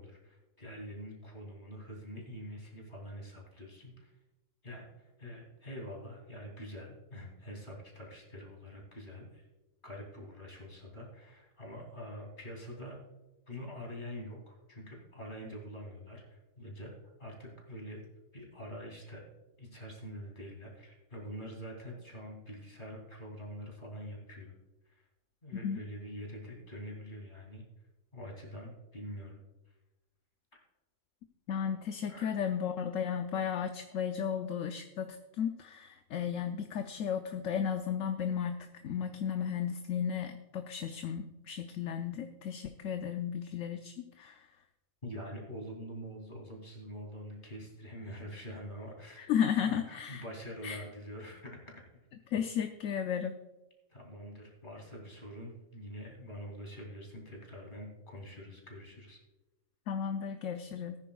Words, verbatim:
Değerlerinin konumunu, hızını, ivmesini falan hesaplıyorsun. Yani e, eyvallah, yani güzel, hesap kitap işleri olarak güzel, garip bir uğraş olsa da ama a, piyasada bunu arayan yok. Çünkü arayınca bulamıyorlar. Gece artık öyle bir arayışta içerisinde de değiller. Ve bunları zaten şu an bilgisayar programları falan yapıyor. Öyle bir yere de dönebiliyor yani. O açıdan bilmiyorum. Yani teşekkür ederim bu arada, yani bayağı açıklayıcı oldu, ışıkta tuttun. Ee, yani birkaç şey oturdu, en azından benim artık makine mühendisliğine bakış açım şekillendi. Teşekkür ederim bilgiler için. Yani olumlu mu oldu, olumsuz mu olduğunu kestiremiyorum şu an ama başarılar diliyorum. Teşekkür ederim. Tamamdır. Varsa bir sorun yine bana ulaşabilirsin. Tekrardan konuşuruz, görüşürüz. Tamamdır, görüşürüz.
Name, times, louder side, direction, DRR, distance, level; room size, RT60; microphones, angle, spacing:
voice 1, 0.0-4.1 4.6-9.5 9.8-13.0 13.5-16.9 17.2-18.0 18.3-19.2 19.6-24.6 24.8-25.1 25.4-27.6 28.1-29.4 29.7-29.8 32.1-32.3 45.0-49.3 49.6-51.8 53.9-59.2, equal, 35° left, -1 dB, 3.1 m, -45 dB
voice 2, 31.5-44.5 49.2-50.2 50.6-50.8 52.3-53.4 59.9-61.0, left 8 dB, 70° left, 7 dB, 1.0 m, -34 dB
18.5 x 9.8 x 2.3 m, 1.1 s
omnidirectional pair, 1.4 m